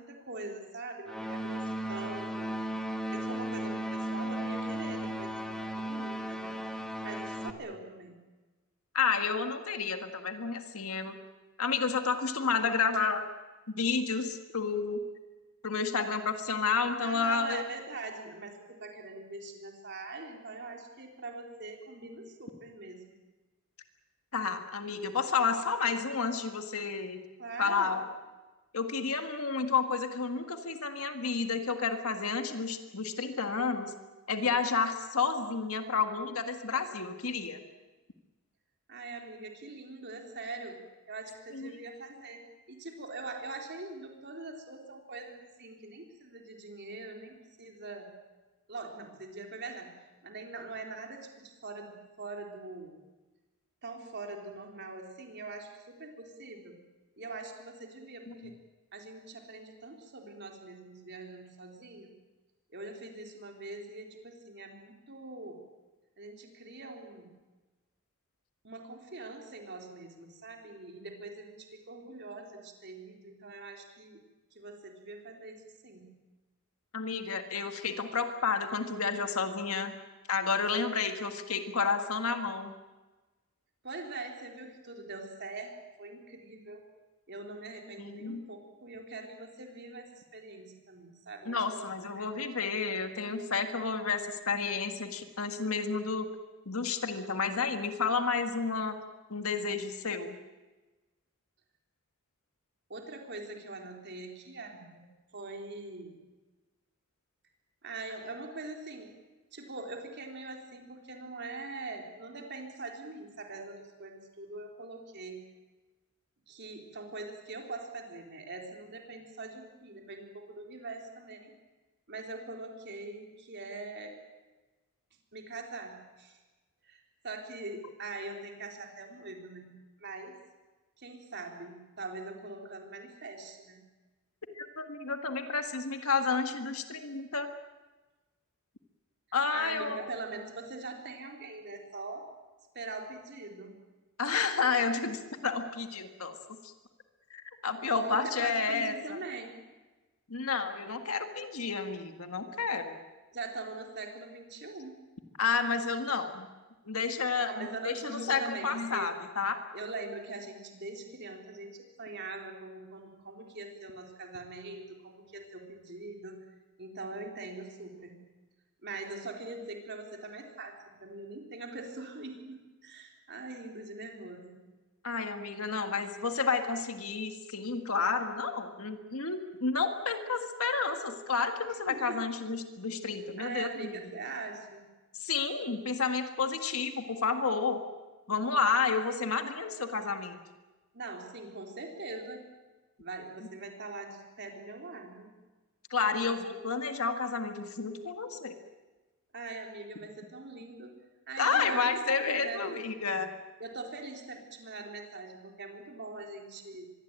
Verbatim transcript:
muita coisa, sabe? Porque a música, eu sou uma pessoa que eu também. Ah, eu não teria tanta vergonha assim. Eu... Amiga, eu já tô acostumada a gravar vídeos pro, pro meu Instagram profissional, então... Não, eu... é verdade, mas se você tá querendo investir nessa área, então eu acho que pra você combina super mesmo. Tá, amiga, eu posso falar só mais um antes de você claro. falar? Eu queria muito, uma coisa que eu nunca fiz na minha vida, que eu quero fazer antes dos, dos trinta anos, é viajar sozinha pra algum lugar desse Brasil, eu queria. Ai, amiga, que lindo, é sério. Eu acho que você deveria fazer. E, tipo, eu, eu achei lindo que todas as suas são coisas, assim, que nem precisa de dinheiro, nem precisa... Lógico, não precisa de dinheiro pra viajar. Mas nem, não, não é nada, tipo, de fora, fora do... tão fora do normal, assim. Eu acho super possível. E eu acho que você devia, porque a gente aprende tanto sobre nós mesmos viajando sozinho. Eu já fiz isso uma vez e, tipo assim, é muito... A gente cria um... uma confiança em nós mesmos, sabe? E depois a gente fica orgulhosa de ter ido. Então eu acho que, que você devia fazer isso sim. Amiga, eu fiquei tão preocupada quando tu viajou sozinha. Agora eu lembrei que eu fiquei com o coração na mão. Pois é, você viu que tudo deu certo, foi incrível. Eu não me arrependi nem um pouco e eu quero que você viva essa experiência também, sabe? Nossa, mas eu vou viver. Eu tenho fé que eu vou viver essa experiência antes mesmo do... dos trinta, mas aí, me fala mais uma, um desejo seu. Outra coisa que eu anotei aqui foi... Ah, é uma coisa assim, tipo, eu fiquei meio assim porque não é... Não depende só de mim, sabe? As outras coisas tudo eu coloquei que são coisas que eu posso fazer, né? Essa não depende só de mim, depende um pouco do universo também. Mas eu coloquei que é me casar. Só que, ah, eu tenho que achar até um noivo, né? Mas, quem sabe, talvez eu colocando manifeste, né? Eu, eu também preciso me casar antes dos trinta. Ai, ah, eu... pelo menos você já tem alguém, né? Só esperar o pedido. Ah, eu tenho que esperar o pedido, nossa. A pior parte é essa. Também. Não, eu não quero pedir, amiga, não quero. Já estamos no século vinte e um. Ah, mas eu não. Deixa, não, deixa no século passado, tá? Eu lembro que a gente, desde criança, a gente sonhava com como que ia ser o nosso casamento, como que ia ser o pedido. Então eu entendo super. Mas eu só queria dizer que pra você tá mais fácil. Pra mim nem tem a pessoa ainda. Ai, tô de nervoso. Ai, amiga, não, mas você vai conseguir, sim, claro. Não, não, não perca as esperanças. Claro que você vai casar antes dos, dos trinta, meu Deus. Amiga, você acha? Sim, pensamento positivo, por favor. Vamos lá, eu vou ser madrinha do seu casamento. Não, sim, com certeza. Vai, você vai estar lá de pé do meu lado. Claro, e eu vou planejar o casamento junto com você. Ai, amiga, vai ser tão lindo. Ai, Ai vai ser mesmo, amiga. Eu tô feliz de ter te mandado mensagem, porque é muito bom a gente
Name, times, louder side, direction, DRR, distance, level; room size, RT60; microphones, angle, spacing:
voice 1, 0.0-2.6 3.1-6.6 7.0-8.3 17.0-23.2 27.4-28.0 38.9-40.8 41.1-48.1 48.7-50.0 50.2-53.0 53.8-56.8 57.2-58.5 58.9-62.1 62.7-65.6 66.2-67.3 68.6-74.2 74.5-76.1 83.8-86.8 87.3-91.8 92.2-92.4 102.9-105.0 105.3-106.2 107.8-109.1 109.5-115.4 116.5-121.5 122.1-124.2 125.3-126.4 126.8-130.4 131.0-133.8 139.5-142.3 142.7-143.8 147.9-149.6 153.3-155.0 157.4-159.1 159.7-166.4 166.8-168.2 168.8-174.6 181.9-182.2 183.4-184.9 190.9-192.4 193.0-195.3 199.3-200.9 201.3-202.9 203.6-206.9, right 3 dB, 50° right, 2 dB, 4.1 m, -42 dB
sound 1, 1.1-7.5, right 1 dB, 5° left, 1.5 m, -35 dB
voice 2, 8.9-11.2 11.6-13.2 13.7-15.0 15.6-17.6 24.3-27.2 27.6-28.1 28.7-33.9 34.3-37.6 41.5-41.8 58.3-58.5 76.9-79.9 80.3-82.7 88.0-88.4 91.5-96.3 96.7-99.0 99.3-100.4 134.5-137.5 139.3-140.0 144.2-146.7 147.3-148.9 150.3-152.9 155.4-156.5 156.9-159.6 175.0-184.0 185.2-187.8 188.3-190.4 195.9-198.6 201.4-203.3, left 5 dB, 75° left, 7 dB, 1.8 m, -31 dB
24.0 x 22.0 x 9.0 m, 1.2 s
head